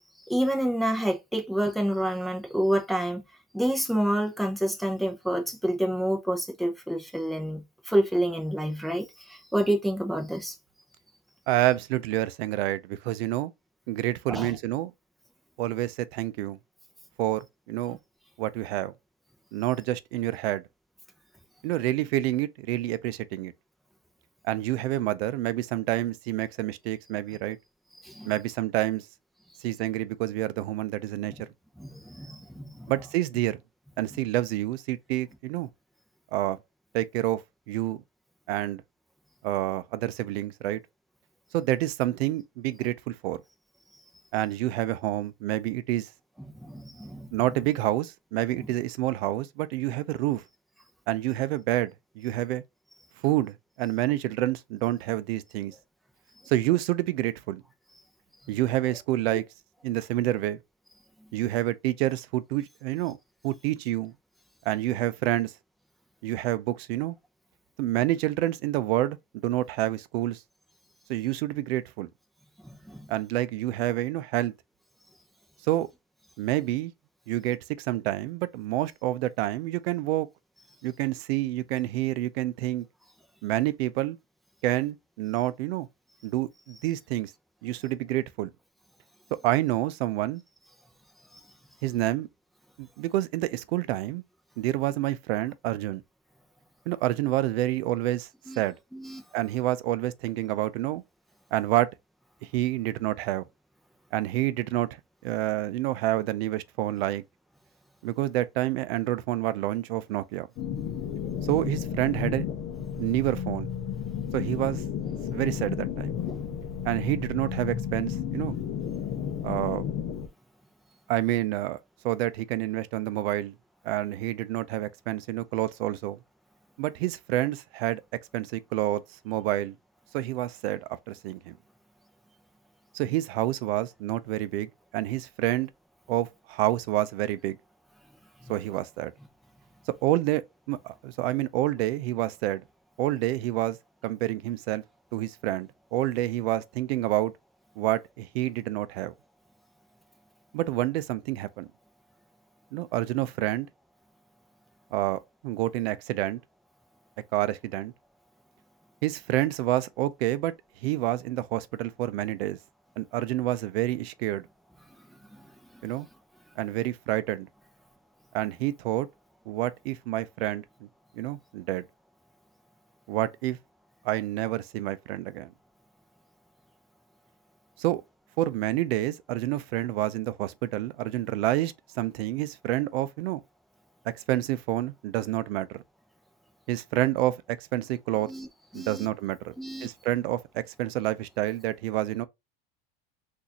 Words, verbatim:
Even in a hectic work environment, over time, these small, consistent efforts build a more positive, fulfilling, fulfilling in life, right? What do you think about this? Absolutely, you are saying right, because you know, grateful means, you know, always say thank you for, you know, what you have, not just in your head. You know, really feeling it, really appreciating it. And you have a mother, maybe sometimes she makes a mistakes, maybe, right? Maybe sometimes she's angry because we are the human, that is the nature. But she's there and she loves you. She take, you know, uh, take care of you and uh, other siblings, right? So that is something be grateful for. And you have a home, maybe it is not a big house, maybe it is a small house, but you have a roof and you have a bed, you have a food, and many children don't have these things. So you should be grateful. You have a school like in the similar way. You have a teachers who teach, you know, who teach you, and you have friends, you have books, you know. So many children in the world do not have schools. So you should be grateful. And like you have a, you know, health. So maybe you get sick sometime, but most of the time you can walk, you can see, you can hear, you can think. Many people can not, you know, do these things. You should be grateful. So I know someone, his name, because in the school time there was my friend Arjun. You know, Arjun was very always sad, and he was always thinking about, you know, and what he did not have, and he did not, uh, you know, have the newest phone like, because that time a Android phone was launch of Nokia. So his friend had a newer phone. So he was very sad that time. And he did not have expense, you know, uh, I mean, uh, so that he can invest on the mobile. And he did not have expense, you know, clothes also. But his friends had expensive clothes, mobile. So he was sad after seeing him. So his house was not very big, and his friend of house was very big. So he was sad. So all day, m- uh, so I mean, all day he was sad. All day he was comparing himself to his friend. All day he was thinking about what he did not have. But one day something happened. You know, Arjuna's friend uh, got in accident, a car accident. His friends was okay, but he was in the hospital for many days, and Arjun was very scared, you know, and very frightened. And he thought, what if my friend, you know, dead? What if I never see my friend again? So for many days, Arjuna's friend was in the hospital. Arjun realized something. His friend of, you know, expensive phone does not matter. His friend of expensive clothes does not matter. His friend of expensive lifestyle that he was, you know,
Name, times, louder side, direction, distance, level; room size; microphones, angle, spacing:
voice 1, 0.2-3.2 3.5-10.6 14.3-14.5 28.0-28.3 31.8-32.9 46.5-47.3 59.3-59.4 72.6-73.1 91.3-91.4 98.5-98.6 98.9-99.2 116.3-116.4 165.1-165.5 165.7-165.8 188.2-188.5 188.7-189.1 189.6-189.9, right 1 dB, ahead, 0.6 m, -28 dB
voice 2, 11.5-13.5 13.9-14.9 15.6-16.6 17.2-18.0 18.4-18.9 19.5-20.6 21.6-23.5 24.4-27.6 28.2-29.1 29.6-31.3 32.9-33.6 34.0-35.7 36.3-36.6 36.9-37.4 37.7-38.0 38.5-38.8 39.4-40.8 41.5-43.4 44.3-46.1 47.3-50.4 51.1-51.9 52.2-52.6 53.2-55.7 56.5-57.6 58.5-59.4 59.8-60.6 61.3-63.2 63.4-64.1 64.7-65.5 66.2-67.2 67.8-69.2 69.4-70.4 71.1-72.1 73.1-74.5 75.7-75.9 76.4-76.9 77.3-80.3 80.8-82.9 83.4-84.2 84.6-85.9 86.2-87.3 87.6-88.5 89.4-90.4 91.8-92.3 92.8-94.2 94.6-96.0 96.9-98.3 98.6-98.7 99.3-101.0 101.5-101.9 102.4-103.4 104.1-105.0 105.2-107.2 108.0-110.5 111.5-112.5 113.0-113.7 114.3-114.8 115.3-116.1 116.8-118.5 119.4-119.9 121.1-121.8 122.0-123.6 123.8-126.2 126.8-128.0 128.3-129.8 130.1-130.8 131.1-131.5 132.9-135.7 136.1-137.6 138.5-139.1 139.9-142.6 143.0-143.8 144.0-144.8 145.1-147.3 147.8-149.1 150.5-151.7 152.7-153.7 154.9-156.4 157.3-157.9 159.0-160.5 160.8-162.6 163.0-164.5 165.8-166.1 166.6-167.5 168.3-169.1 169.5-170.6 171.1-171.8 173.1-173.6 174.0-175.5 177.8-178.0 178.4-183.4 184.1-185.8 186.7-188.3 188.7-189.5 189.8-192.3, right 15 dB, 90° right, 0.5 m, -28 dB
sound 1, 110.6-120.3, left 8 dB, 40° left, 0.7 m, -32 dB
3.9 x 2.6 x 2.8 m
supercardioid pair, 130°, 30 cm